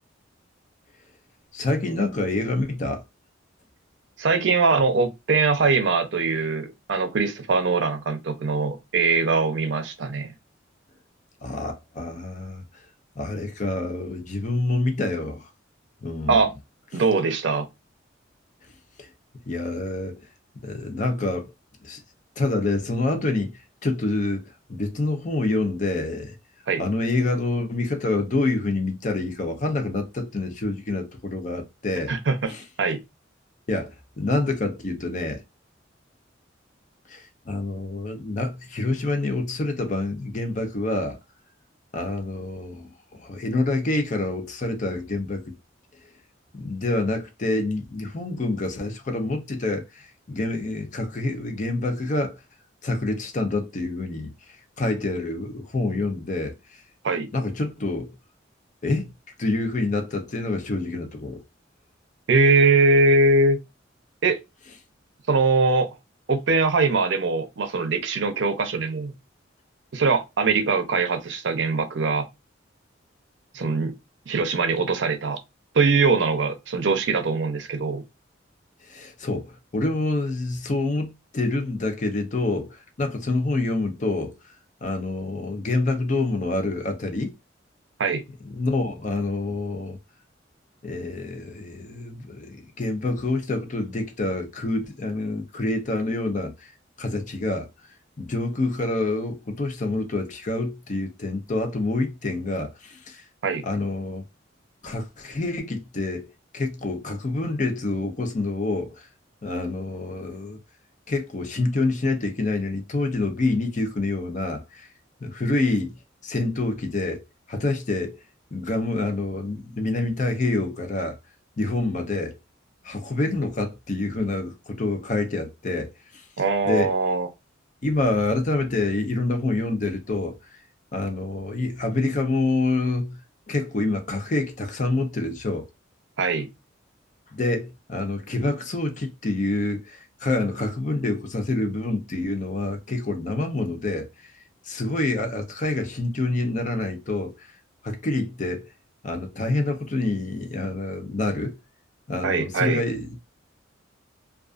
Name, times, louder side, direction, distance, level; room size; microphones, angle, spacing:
voice 1, 1.5-3.0 11.4-12.6 13.2-15.5 16.0-16.4 16.9-17.0 19.0-19.1 19.5-20.2 20.6-21.5 21.8-22.0 22.4-23.5 23.8-26.4 26.8-32.2 32.5-32.6 33.7-35.4 37.1-41.2 41.9-45.5 46.5-52.4 52.8-54.3 54.8-56.6 57.3-58.1 58.8-59.1 59.4-61.4 78.9-84.3 84.8-87.3 88.5-90.0 90.8-96.5 97.0-97.7 98.2-103.2 103.6-104.2 104.8-109.1 109.4-110.6 111.1-114.9 115.2-115.9 116.2-118.2 118.5-121.2 121.6-122.4 122.8-126.2 126.7-126.9 127.8-130.4 130.9-133.2 133.5-135.7 137.3-144.1 144.7-147.5 147.8-148.7 149.0-151.6 152.1-153.2, left 2 dB, 40° left, 0.5 m, -27 dB
voice 2, 4.2-10.3 16.3-16.5 16.9-17.7 26.7-26.8 32.1-32.5 32.8-33.0 57.0-57.3 62.3-63.6 64.2-64.4 65.3-65.9 66.3-69.1 69.9-72.3 73.5-73.9 74.3-75.4 75.7-78.0 88.0-88.2 103.4-103.6 126.4-127.3 136.2-136.5 152.2-152.8, right 3 dB, 65° right, 0.5 m, -22 dB
2.4 x 2.3 x 2.4 m
head